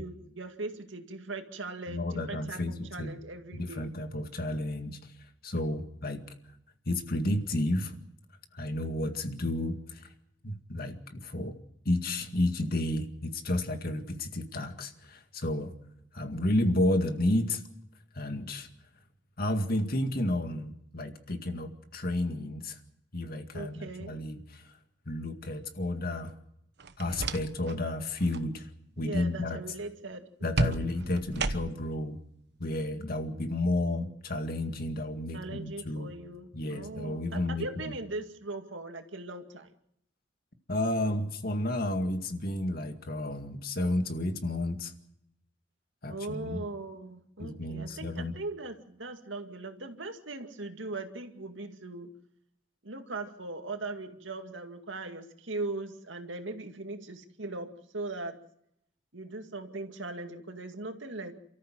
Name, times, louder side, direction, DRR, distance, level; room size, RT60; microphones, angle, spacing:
voice 1, 0.0-3.9 23.5-24.1 29.0-30.8 35.3-39.7 46.1-52.1 52.8-58.4 59.1-61.3, right 2 dB, 80° right, 6 dB, 2.2 m, -39 dB
voice 2, 1.9-3.2 3.5-5.0 5.4-6.2 6.9-7.9 8.5-10.1 10.4-11.6 11.9-15.7 16.1-17.6 18.2-18.7 19.4-22.8 23.1-24.6 25.1-26.3 27.0-28.7 29.0-29.6 30.4-32.2 32.6-36.1 36.5-37.9 40.7-44.9 46.0-46.6 47.4-48.3, left 1 dB, 55° left, 7 dB, 2.1 m, -31 dB
sound 1, 26.8-27.8 28.1-28.5 30.6-32.0, right 2 dB, 60° right, 1.1 m, -32 dB
28.5 x 14.0 x 7.5 m, 0.77 s
head